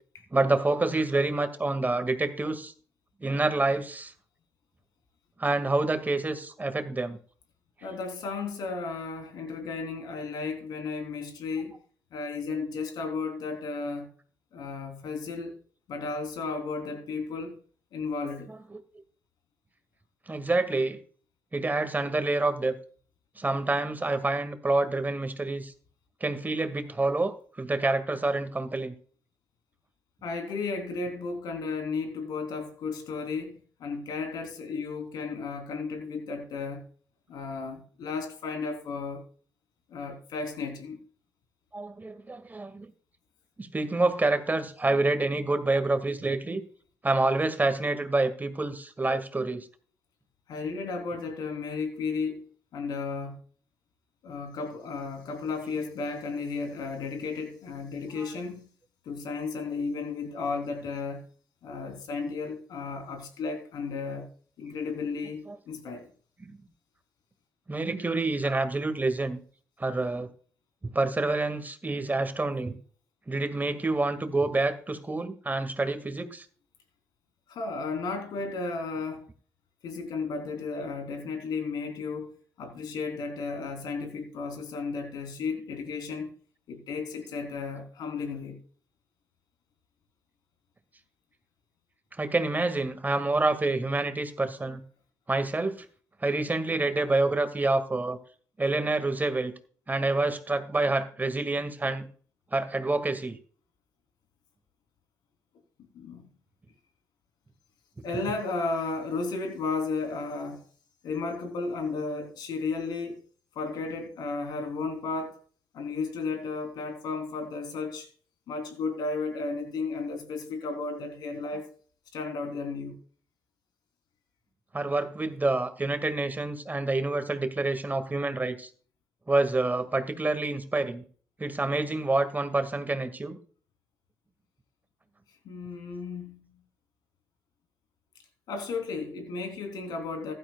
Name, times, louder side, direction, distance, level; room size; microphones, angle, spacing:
voice 1, 0.3-2.7 3.2-4.1 5.4-7.2 20.3-21.0 21.5-22.8 23.4-25.7 26.2-27.3 27.6-28.9 41.7-42.9 43.6-46.6 47.0-49.6 66.4-66.6 67.7-69.4 69.8-70.3 70.8-72.8 73.3-76.4 92.2-94.8 95.3-95.7 96.2-98.2 98.6-99.5 99.9-102.1 102.5-103.4 124.7-128.7 129.3-131.0 131.4-133.4, right 2 dB, 25° right, 2.0 m, -27 dB
voice 2, 7.8-11.8 12.1-14.1 14.5-15.6 15.9-17.6 17.9-18.5 30.2-36.9 37.3-39.2 39.9-41.0 50.5-53.4 54.2-58.7 59.0-61.2 61.6-64.3 64.6-66.1 77.5-79.3 79.8-86.3 86.7-88.6 105.8-106.3 108.0-110.6 111.0-113.2 113.6-115.4 115.7-118.1 118.5-121.7 122.1-123.0 135.4-136.5 138.5-140.3, left 4 dB, 80° left, 3.5 m, -34 dB
15.0 x 12.0 x 2.4 m
supercardioid pair, 55°, 7 cm